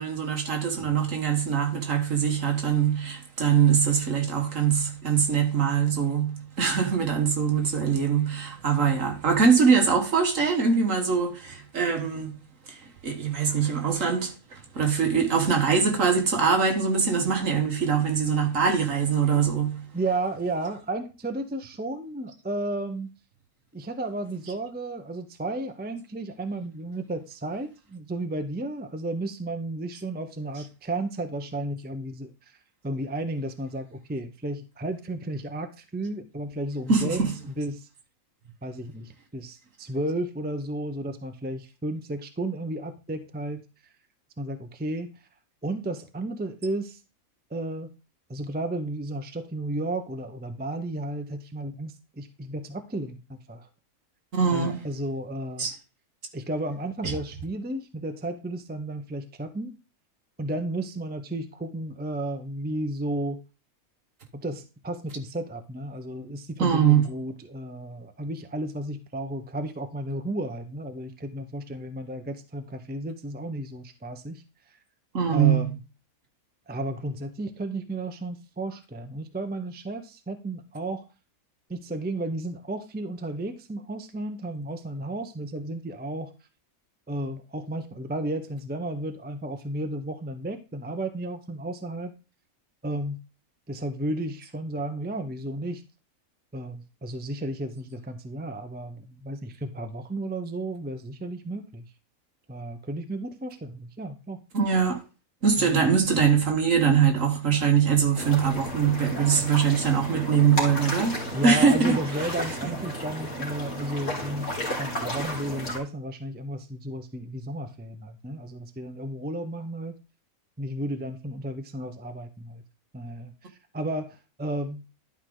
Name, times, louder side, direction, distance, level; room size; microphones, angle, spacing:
voice 1, 0.0-12.4 12.7-20.1 24.5-24.6 30.6-30.7 36.9-37.4 54.3-54.9 55.6-55.7 57.0-57.2 66.6-67.1 75.1-75.8 104.5-105.0 105.4-112.3 112.6-112.8, right 6 dB, 60° right, 1.9 m, -23 dB
voice 2, 19.9-23.1 23.7-32.6 32.8-37.9 38.6-43.6 44.4-45.1 45.6-47.0 47.5-47.9 48.3-53.7 54.5-55.7 56.3-59.7 60.4-63.4 64.3-74.8 75.3-75.8 76.7-81.1 81.7-86.3 87.1-92.2 92.8-93.2 93.7-95.8 96.5-101.9 102.5-104.4 105.6-105.9 111.3-120.0 120.6-122.6 122.9-124.9, right 1 dB, 10° right, 0.7 m, -33 dB
sound 1, 108.1-115.8, equal, 50° left, 3.1 m, -33 dB
11.5 x 4.9 x 3.8 m
omnidirectional pair, 1.5 m